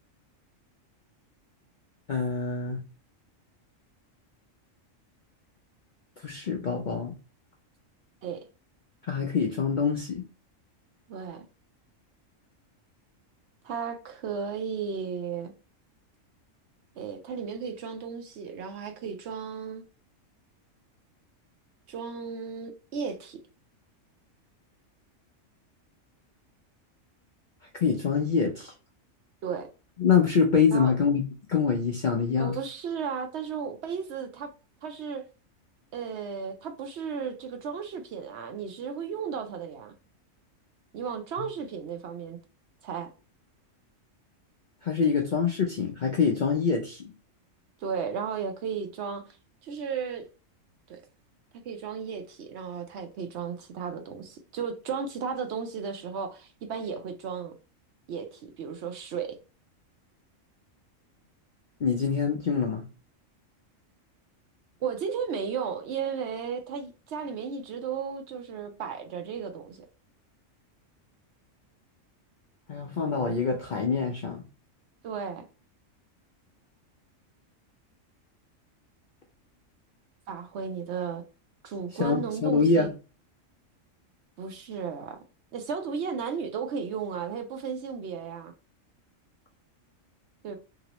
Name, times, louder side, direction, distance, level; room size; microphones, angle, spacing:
voice 1, 2.1-2.8 6.2-7.1 9.1-10.2 27.8-28.7 30.0-31.2 31.5-32.6 44.8-47.0 61.8-62.8 72.7-74.4 82.0-82.9, left 5 dB, 55° left, 0.5 m, -25 dB
voice 2, 11.1-11.5 13.6-15.5 17.0-19.8 21.9-23.4 29.4-29.7 30.7-30.9 32.4-34.5 34.8-35.2 35.9-39.9 40.9-42.4 42.8-43.1 47.8-49.4 49.6-50.3 50.9-51.0 51.6-57.5 58.1-59.4 64.8-69.8 75.0-75.4 80.3-81.2 81.6-82.9 84.4-85.2 85.5-88.5 90.4-90.6, right 6 dB, 65° right, 0.7 m, -34 dB
3.0 x 2.9 x 2.9 m
omnidirectional pair, 1.4 m